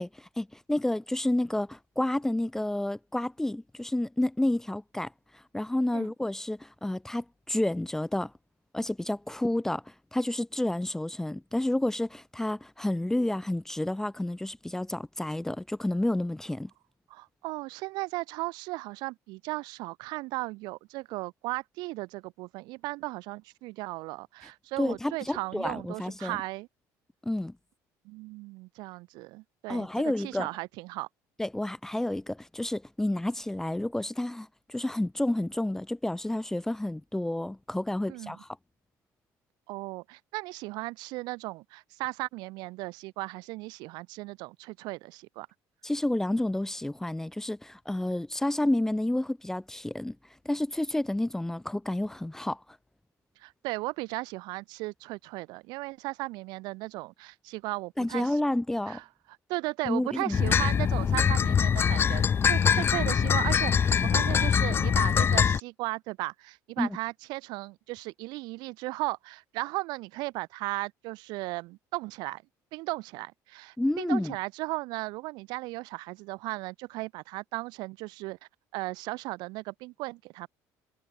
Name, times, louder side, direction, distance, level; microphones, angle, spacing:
voice 1, 0.0-5.1 5.5-8.3 8.7-9.8 10.1-16.7 24.8-26.4 27.2-27.5 29.7-30.5 31.4-38.5 45.8-50.2 50.4-52.6 58.0-59.0 59.8-60.4 66.8-66.9 73.8-74.4, left 1 dB, 5° left, 0.9 m, -30 dB
voice 2, 17.1-26.7 28.0-31.1 38.1-38.4 39.7-45.5 53.4-58.4 58.9-59.0 59.5-72.4 72.7-78.4 78.7-80.5, right 22 dB, 80° right, 2.7 m, -36 dB
sound 1, 60.3-65.6, left 7 dB, 35° left, 1.1 m, -23 dB
cardioid pair, 125°, 7 cm